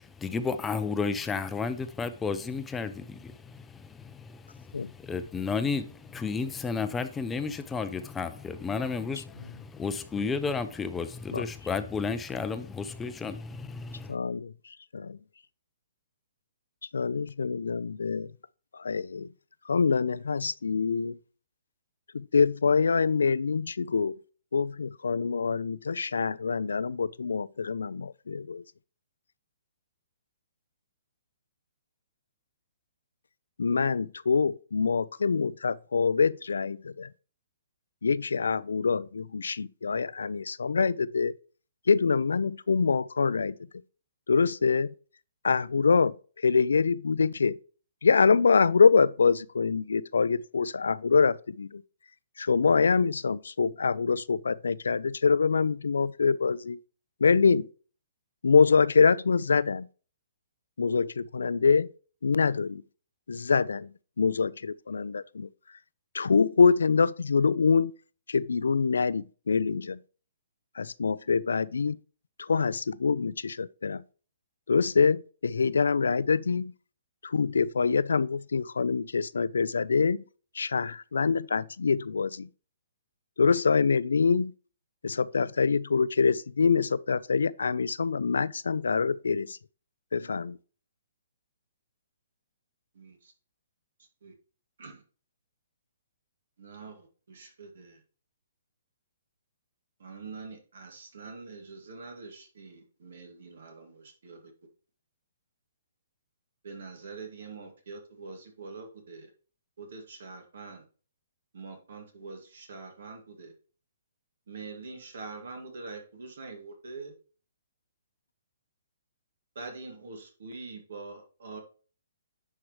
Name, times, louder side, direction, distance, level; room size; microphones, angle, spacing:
voice 1, 0.0-14.1, left 5 dB, 10° left, 0.5 m, -32 dB
voice 2, 14.1-15.2 16.9-18.3 18.7-19.3 19.7-21.2 22.1-24.2 24.5-28.6 33.6-37.1 38.0-41.3 41.9-43.5 44.3-44.9 45.4-47.6 48.0-51.8 52.4-56.8 57.2-57.7 58.4-59.9 60.8-61.9 62.2-62.8 63.3-63.9 64.2-65.5 66.1-67.9 68.3-70.0 70.8-72.0 72.4-74.0 74.7-76.7 77.2-80.2 80.5-82.5 83.4-84.5 85.0-89.6 90.1-90.6, left 5 dB, 85° left, 0.3 m, -25 dB
voice 3, 92.9-93.3 94.2-94.3 94.8-95.0 96.6-98.0 100.0-104.5 106.6-109.3 109.8-110.8 111.5-113.5 114.5-117.1 119.6-121.6, right 4 dB, 70° right, 2.2 m, -44 dB
9.7 x 4.7 x 3.1 m
hypercardioid pair, 140°, 0 cm